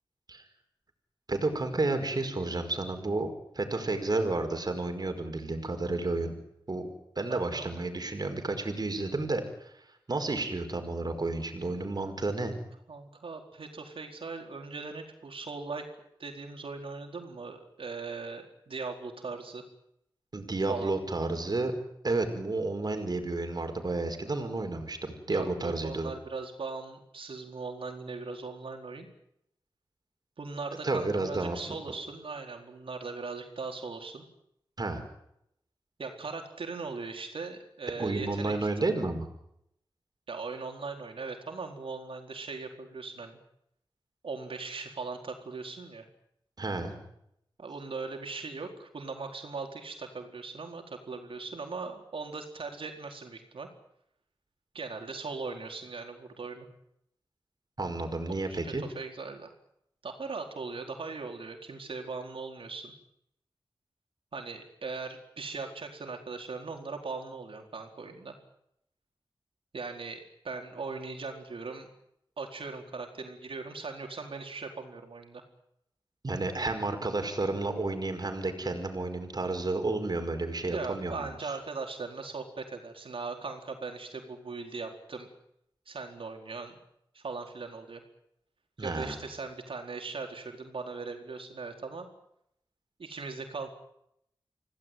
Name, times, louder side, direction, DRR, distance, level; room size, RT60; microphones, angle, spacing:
voice 1, 1.3-6.3 6.7-6.9 7.1-9.4 10.1-12.6 20.3-21.7 22.0-26.1 30.8-31.7 34.8-35.0 38.0-39.3 46.6-46.9 57.8-58.8 76.2-81.3 88.8-89.2, right 2 dB, 50° right, 5 dB, 5.1 m, -31 dB
voice 2, 7.3-7.7 12.9-15.9 16.2-19.6 20.7-20.9 25.3-29.1 30.4-34.3 36.0-38.8 40.3-43.4 44.2-46.1 47.6-53.7 54.7-56.7 58.5-59.5 60.0-62.9 64.3-68.3 69.7-71.9 72.4-75.4 80.7-85.3 85.9-86.8 87.1-88.0 88.8-92.1 93.0-93.7, right 4 dB, 85° right, 4 dB, 4.5 m, -39 dB
26.5 x 17.5 x 9.4 m, 0.77 s
wide cardioid pair, 85°, 9 cm